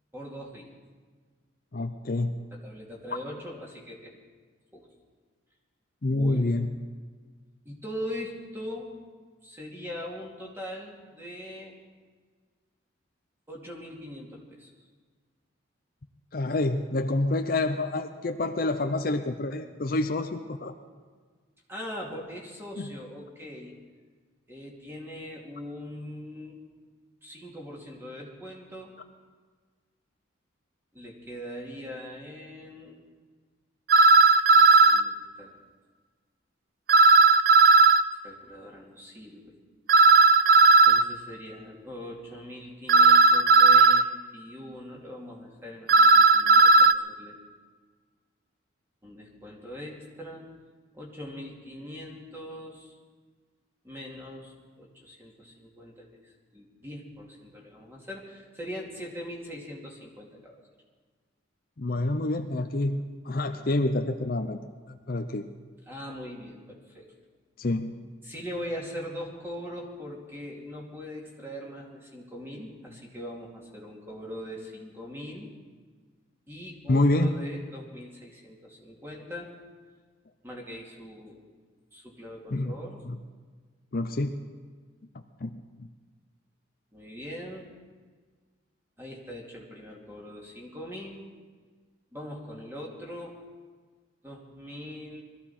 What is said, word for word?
por dos días. Ok, La tableta trae ocho, así que es justo. muy Bueno, bien. y todo esto sería un total de ocho mil quinientos pesos. Ay, le compré, ¿qué, a qué parte de la farmacia le compré? Yo soy socio. Ah, po- es socio, ok. Eh, tiene un cinco por ciento de descuento. Le quedaría en... Un segundo que está... Esta calculadora no sirve. Entonces serían ocho mil quinientos veintiuno. Lo vamos a dejar en ocho mil quinientos para hacerle un descuento extra. ocho mil quinientos menos ochocientos cincuenta, que es el diez por ciento le vamos a hacer, serían siete mil seiscientos cincuenta, caballero. Bueno, muy bien. Aquí, ajá, aquí tiene mi tarjeta nuevamente. Para que, Ah, muy bien, perfecto. sí. Sí le voy a hacer dos cobros porque no puede extraer más de cinco mil, así que vamos a hacer un cobro de cinco mil y Muy uno de bien. dos mil seiscientos cincuenta. Marque ahí su, su clave, por favor. Mm, Creo que sí. Muy bien. Ahí está hecho el primer cobro de cinco mil. Vamos con el otro. dos mil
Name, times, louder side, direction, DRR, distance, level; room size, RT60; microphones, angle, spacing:
voice 1, 0.1-0.7 2.5-4.1 4.7-4.9 6.1-6.7 7.6-8.9 9.4-11.7 13.5-14.7 21.7-23.8 24.5-26.6 27.2-28.9 30.9-33.0 34.1-35.5 38.1-39.5 40.9-47.4 49.0-50.5 50.9-53.0 53.8-60.6 65.9-67.1 68.2-75.5 76.5-79.5 80.4-81.4 81.9-83.0 86.9-87.7 89.0-91.2 92.1-93.3 94.2-95.2, equal, 10° right, -2 dB, 2.5 m, -41 dB
voice 2, 1.7-2.3 6.0-6.7 16.3-20.7 22.8-22.9 61.8-64.6 64.9-65.4 67.6-67.9 76.9-77.3 82.5-82.7 83.1-83.2 83.9-84.4 85.4-85.9, left 2 dB, 45° left, 7 dB, 0.6 m, -27 dB
sound 1, 33.9-35.0 36.9-38.0 39.9-41.0 42.9-44.0 45.9-46.9, right 3 dB, 45° right, 0.4 m, -16 dB
21.5 x 14.0 x 4.3 m, 1.5 s
head